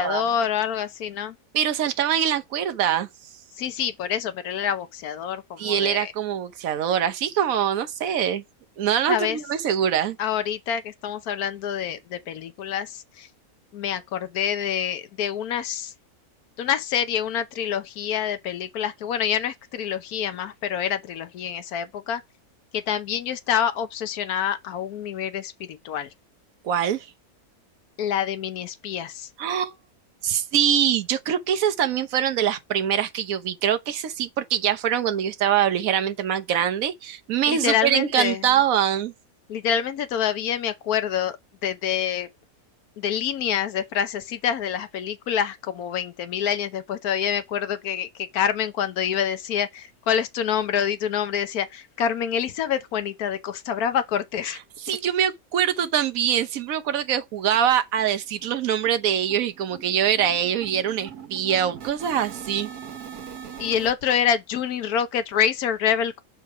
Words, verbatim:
boxeador o algo así, ¿no? Pero saltaban en la cuerda. Sí, sí, por eso, pero él era boxeador. Como y él de... era como boxeador, así como, no sé. No, no estoy muy segura. Ahorita que estamos hablando de, de películas, me acordé de, de unas de una serie, una trilogía de películas que, bueno, ya no es trilogía más, pero era trilogía en esa época, que también yo estaba obsesionada a un nivel espiritual. ¿Cuál? La de Mini Espías. Sí, yo creo que esas también fueron de las primeras que yo vi. Creo que esas sí, porque ya fueron cuando yo estaba ligeramente más grande. Me súper encantaban. Literalmente todavía me acuerdo de, de, de líneas, de frasecitas de las películas como veinte mil años después. Todavía me acuerdo que, que Carmen cuando iba decía, ¿cuál es tu nombre? O di tu nombre, decía, Carmen Elizabeth Juanita de Costa Brava Cortés. Sí, yo me acuerdo también. Siempre me acuerdo que jugaba a decir los nombres de ellos y como que yo era ellos y era un espía o cosas así. Y el otro era Juni Rocket Racer Rebel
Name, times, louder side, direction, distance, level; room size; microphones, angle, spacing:
voice 1, 0.0-1.4 3.6-6.1 9.1-9.4 10.2-13.3 13.7-15.9 16.6-22.2 22.7-26.1 28.0-29.3 37.5-38.5 39.5-41.4 41.6-42.3 43.0-54.6 54.9-55.0 63.6-66.2, left 8 dB, 80° left, 1.3 m, -26 dB
voice 2, 1.5-3.1 5.6-8.4 8.8-10.2 26.6-27.1 29.4-29.7 30.2-39.1 54.8-62.7, right 9 dB, 70° right, 1.2 m, -23 dB
sound 1, 56.7-56.8 57.1-57.2 57.5-57.7 58.0-63.9, right 8 dB, 85° right, 1.6 m, -41 dB
6.6 x 4.5 x 4.7 m
omnidirectional pair, 1.6 m